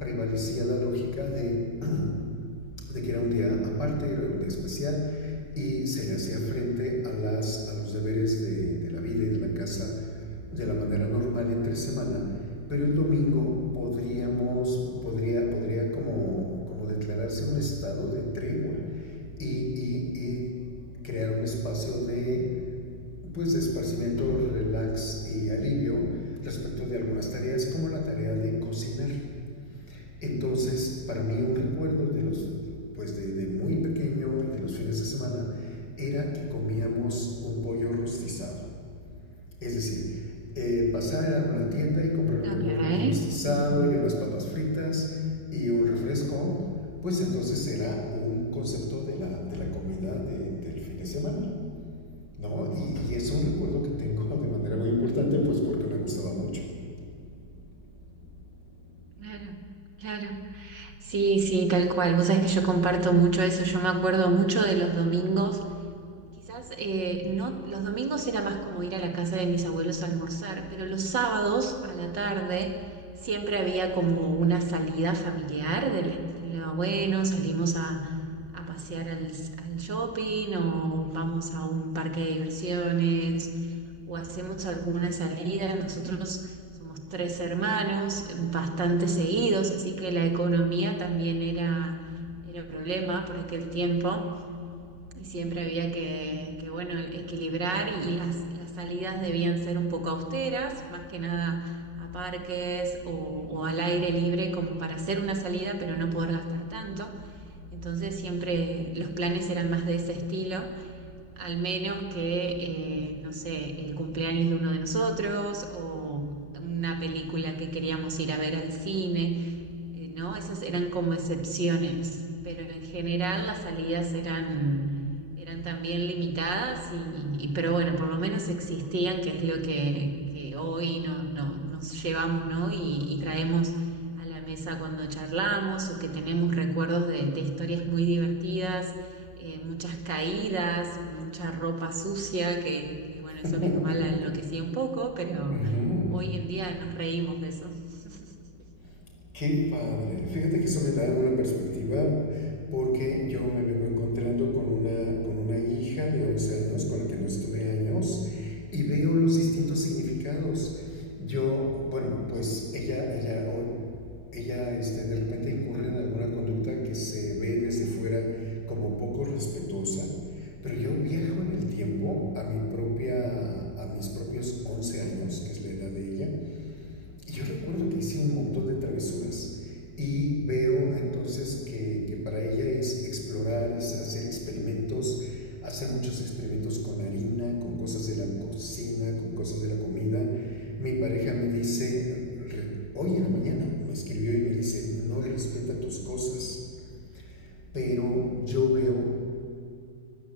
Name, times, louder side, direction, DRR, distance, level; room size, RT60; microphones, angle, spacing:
voice 1, 0.0-2.2 2.9-10.0 10.5-12.3 12.7-18.9 19.4-20.6 21.0-22.6 23.2-29.2 30.2-32.5 33.0-35.5 36.0-38.6 39.6-40.2 40.6-45.2 45.5-51.6 52.4-56.7 143.4-144.3 145.5-146.3 149.3-152.4 152.7-160.7 161.2-163.8 164.3-168.4 168.7-170.2 170.6-176.5 177.3-179.5 180.0-185.2 185.6-190.4 190.8-192.7 192.9-196.6 197.7-199.1, left 1 dB, 65° left, 2 dB, 5.4 m, -29 dB
voice 2, 42.4-43.2 43.5-43.9 55.0-55.4 59.2-59.7 60.0-65.6 66.4-72.7 73.2-78.1 78.5-83.5 84.1-86.5 86.8-92.0 92.4-94.3 95.2-107.2 107.7-110.9 111.4-119.6 119.9-124.8 125.4-133.7 134.2-138.9 139.4-145.7 146.1-147.8 148.0-148.3, right 3 dB, 70° right, 6 dB, 2.9 m, -29 dB
22.5 x 21.0 x 8.0 m, 2.4 s
omnidirectional pair, 2.0 m